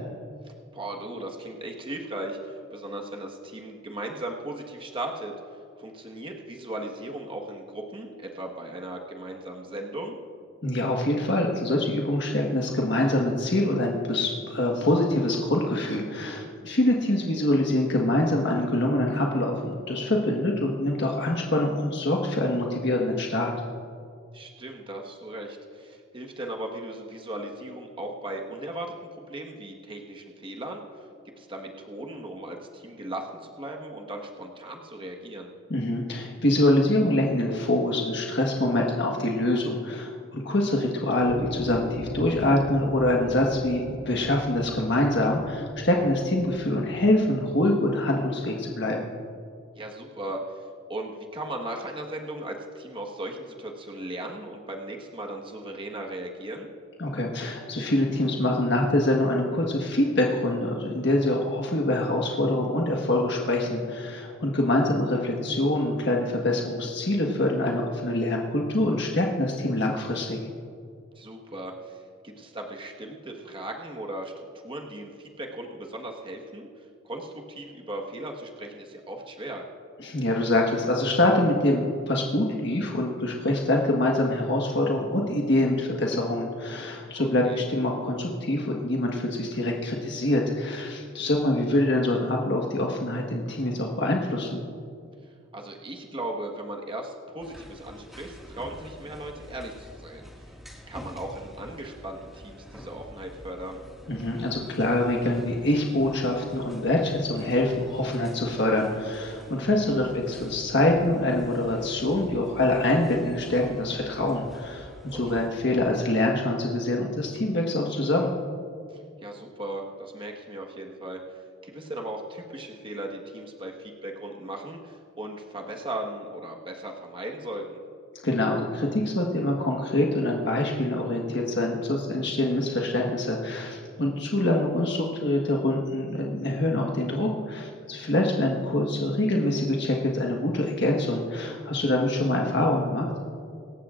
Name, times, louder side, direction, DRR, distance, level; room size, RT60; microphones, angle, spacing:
voice 1, 0.4-5.3 5.8-10.2 24.3-31.0 31.4-35.5 40.6-40.9 49.7-56.8 71.1-76.7 77.0-79.6 87.1-87.6 91.2-91.5 95.5-100.3 100.9-103.8 109.9-110.1 115.1-115.5 118.9-127.8, right 1 dB, 25° right, 0 dB, 1.4 m, -37 dB
voice 2, 10.6-23.5 35.7-49.1 57.0-70.4 80.0-94.6 104.1-118.3 128.2-143.1, left 1 dB, 60° left, 0 dB, 1.4 m, -25 dB
sound 1, 41.2-47.4, equal, 50° right, 4.5 m, -39 dB
sound 2, 97.4-115.5, equal, ahead, 1.9 m, -47 dB
26.0 x 14.5 x 2.5 m, 2.3 s
head